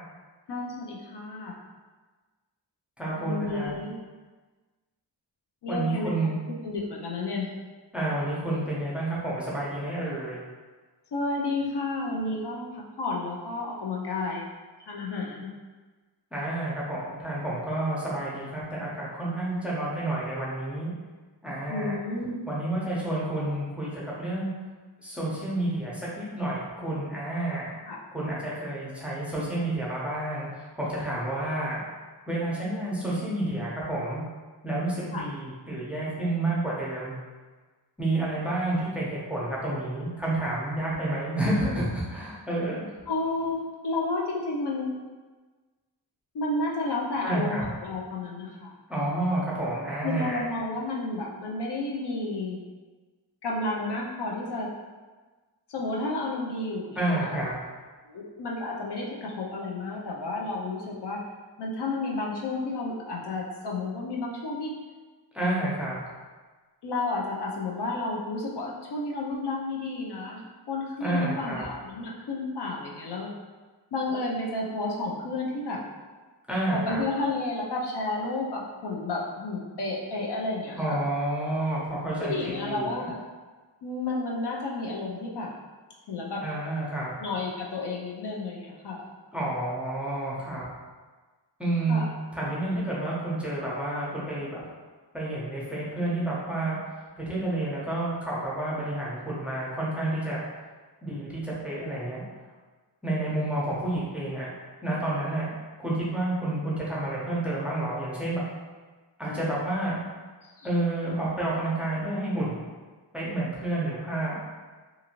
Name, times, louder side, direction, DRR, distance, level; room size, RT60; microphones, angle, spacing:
voice 1, 0.5-1.6 3.2-4.0 5.6-6.1 6.6-7.5 11.1-14.4 14.9-15.5 21.7-22.4 27.9-28.0 35.1-35.2 43.1-44.9 46.3-48.7 50.0-52.6 53.4-54.7 55.7-57.4 58.0-61.2 61.6-64.7 66.8-73.3 73.9-75.8 76.7-81.0 82.2-83.2 83.8-85.5 86.1-86.4 87.2-89.1 91.9-92.1 110.4-110.7, left 2 dB, 65° left, -2 dB, 0.5 m, -31 dB
voice 2, 3.0-3.8 5.7-6.4 7.9-10.4 16.3-20.9 21.4-21.9 22.5-24.5 25.0-27.7 28.1-31.8 32.3-34.2 34.6-37.1 38.0-42.9 47.2-47.6 48.9-50.4 57.0-57.5 65.3-65.9 71.0-71.6 76.5-77.0 80.7-83.1 86.4-87.1 89.3-90.6 91.6-92.0 92.3-94.6 95.1-96.8 97.2-100.4 101.0-102.2 103.0-104.5 104.8-105.5 105.8-108.4 109.2-110.0 110.6-112.6 113.1-114.4, right 1 dB, 5° right, -7 dB, 0.7 m, -29 dB
2.6 x 2.6 x 2.9 m, 1.3 s
wide cardioid pair, 110°, 44 cm